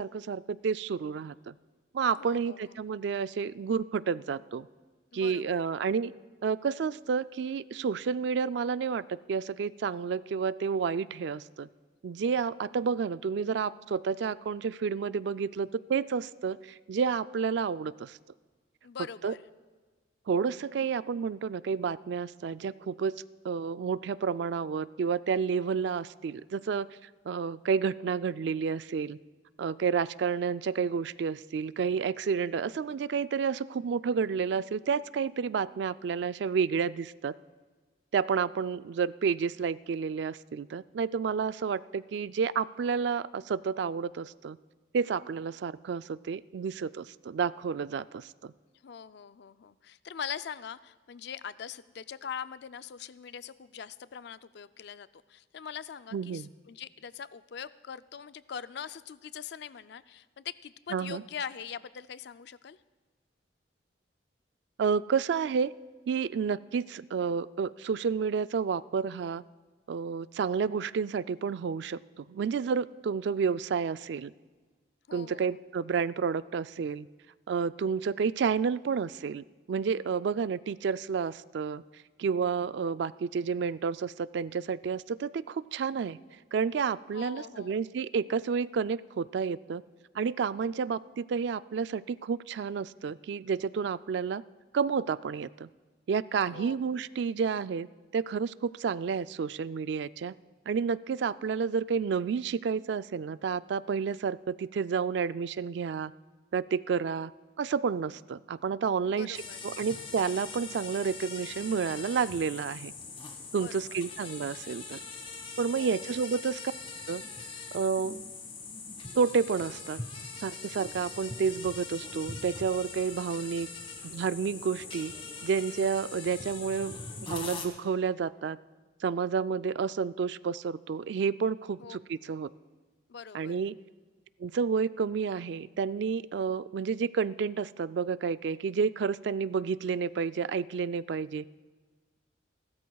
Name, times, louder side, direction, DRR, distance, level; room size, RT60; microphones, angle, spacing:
voice 1, 0.0-1.5 1.9-4.7 5.1-6.1 6.4-11.7 12.0-18.2 19.0-19.4 20.3-27.0 27.3-29.2 29.6-37.3 38.1-44.6 44.9-48.5 56.1-56.4 60.9-61.2 64.8-65.7 66.1-69.4 69.9-74.3 75.1-77.1 77.5-81.8 82.2-86.2 86.5-89.8 90.1-94.4 94.7-95.7 96.1-97.9 98.1-100.3 100.7-106.1 106.5-107.3 107.6-112.9 113.5-115.0 115.6-116.6 117.1-117.2 117.7-118.2 119.1-120.0 120.4-123.7 124.0-125.1 125.4-127.0 127.2-128.6 129.0-132.5 133.3-133.7 134.4-141.4, right 6 dB, 65° right, 16 dB, 0.3 m, -30 dB
voice 2, 2.2-2.7 5.1-5.6 18.8-19.4 48.8-62.8 75.1-75.6 87.1-87.8 96.5-96.8 109.1-109.6 113.5-114.0 115.7-116.1 131.8-132.0 133.1-133.6, left 7 dB, 60° left, 14 dB, 0.4 m, -42 dB
sound 1, 109.3-127.7, left 4 dB, 30° left, 1.5 m, -42 dB
29.5 x 13.0 x 2.3 m, 1.4 s
head